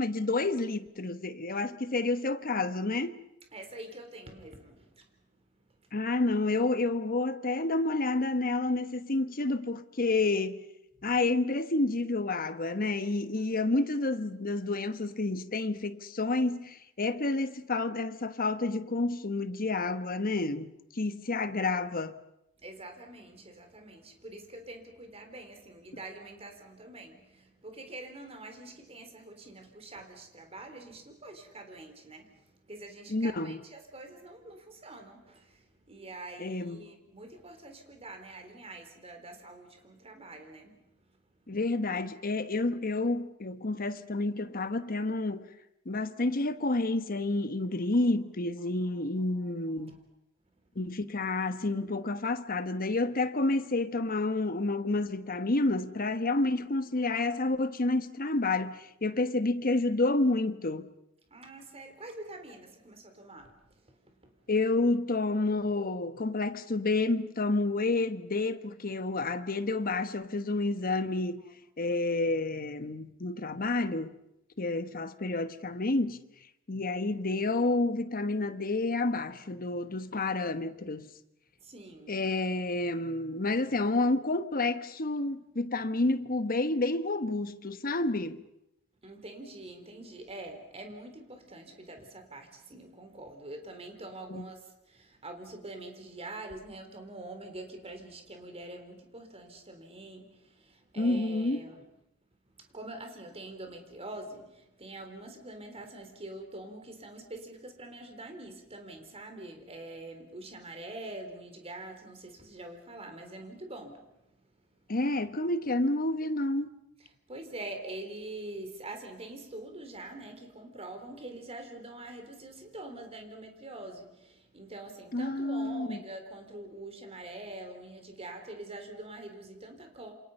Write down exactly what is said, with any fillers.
de dois litros. Eu acho que seria o seu caso, né? Essa aí que eu tenho mesmo. Ah, não. Eu, eu vou até dar uma olhada nela nesse sentido, porque ah, é imprescindível a água, né? E, e muitas das, das doenças que a gente tem, infecções, é pela esse, essa falta de consumo de água, né? Que se agrava. Exatamente, exatamente. Por isso que eu tento cuidar bem, assim, e da alimentação também. Porque, querendo ou não, a gente que tem essa rotina puxada de trabalho, a gente não pode ficar doente, né? Porque se a gente ficar não. doente, as coisas não, não funcionam. E aí, é muito importante cuidar, né? Alinhar isso da, da saúde com o trabalho, né? Verdade. É, eu, eu, eu confesso também que eu tava tendo bastante recorrência em, em gripes, em... em... em ficar assim um pouco afastada. Daí eu até comecei a tomar um, uma, algumas vitaminas para realmente conciliar essa rotina de trabalho. Eu percebi que ajudou muito. Ah, sério? Quais vitaminas você começou a tomar? Eu tomo complexo B, tomo E, D, porque eu, a D deu baixa. Eu fiz um exame é, no trabalho, que eu faço periodicamente, e aí deu vitamina D abaixo do, dos parâmetros. Sim. É, mas assim, é um, um complexo vitamínico bem, bem robusto, sabe? Entendi, entendi. É, é muito importante cuidar dessa parte, sim, eu concordo. Eu também tomo algumas, alguns suplementos diários, né? Eu tomo ômega, que pra gente que é mulher é muito importante também. Uhum. É, como, assim, eu tenho endometriose, tem algumas suplementações que eu tomo que são específicas para me ajudar nisso também, sabe? É, o chá amarelo, unha de gato, não sei se você já ouviu falar, mas é muito bom. É, como é que é? Não ouvi, não. Pois é, eles, assim, tem estudos já, né, que comprovam que eles ajudam a reduzir os sintomas da endometriose. Então, assim, tanto o ômega quanto o chá amarelo, unha de gato, eles ajudam a reduzir tanto a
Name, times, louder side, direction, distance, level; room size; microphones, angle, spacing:
voice 1, 0.0-3.2 5.9-10.6 11.0-22.1 33.1-33.6 36.4-36.9 41.5-45.5 45.8-50.0 50.8-60.9 64.5-71.4 71.8-74.1 74.6-76.2 76.7-81.1 82.1-88.4 94.3-94.4 101.0-101.6 114.9-116.7 125.1-126.0, left 2 dB, 45° left, 1.2 m, -29 dB
voice 2, 3.5-5.2 5.5-5.9 11.0-11.2 22.6-41.1 41.5-41.6 48.6-49.1 49.4-50.0 61.3-64.4 81.6-82.2 89.0-101.9 102.6-114.1 117.0-130.1, right 2 dB, 30° right, 3.8 m, -45 dB
28.0 x 27.0 x 5.5 m
head